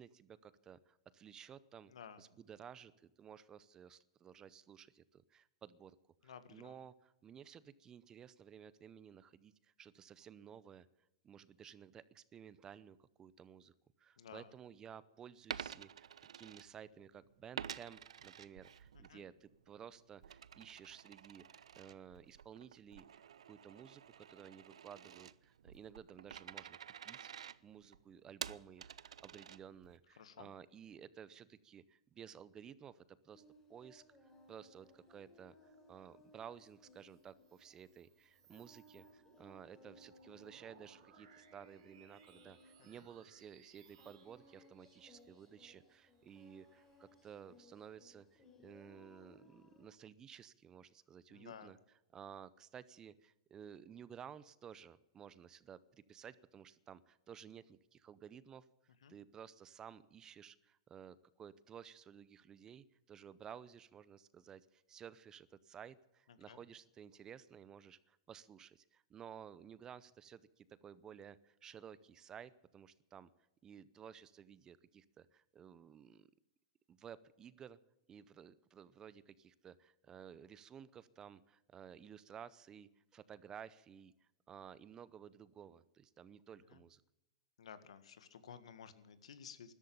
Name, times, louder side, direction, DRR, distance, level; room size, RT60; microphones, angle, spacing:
voice 1, 0.0-1.9 2.2-6.0 6.2-10.9 11.2-16.1 16.3-23.2 23.5-27.3 27.6-33.4 33.7-51.8 52.1-58.7 59.1-73.3 73.6-76.3 76.9-77.8 78.1-87.0, right 8 dB, 20° right, 18 dB, 0.7 m, -55 dB
voice 2, 1.9-2.2 6.2-6.7 14.2-14.5 19.1-19.2 30.2-30.5 42.9-43.1 51.3-51.7 59.0-59.1 66.3-66.6 86.7-86.8 87.6-89.7, left 7 dB, 85° left, 13 dB, 1.7 m, -54 dB
Coin (dropping), 15.4-17.1 17.5-19.1 19.5-30.0, right 8 dB, 85° right, 0.6 m, -50 dB
Singing, 33.3-49.9, left 1 dB, 15° left, 3.8 m, -65 dB
sound 1, 36.7-47.6, right 7 dB, 70° right, 3.3 m, -67 dB
13.5 x 12.0 x 8.7 m, 0.89 s
hypercardioid pair, 140°, 3 cm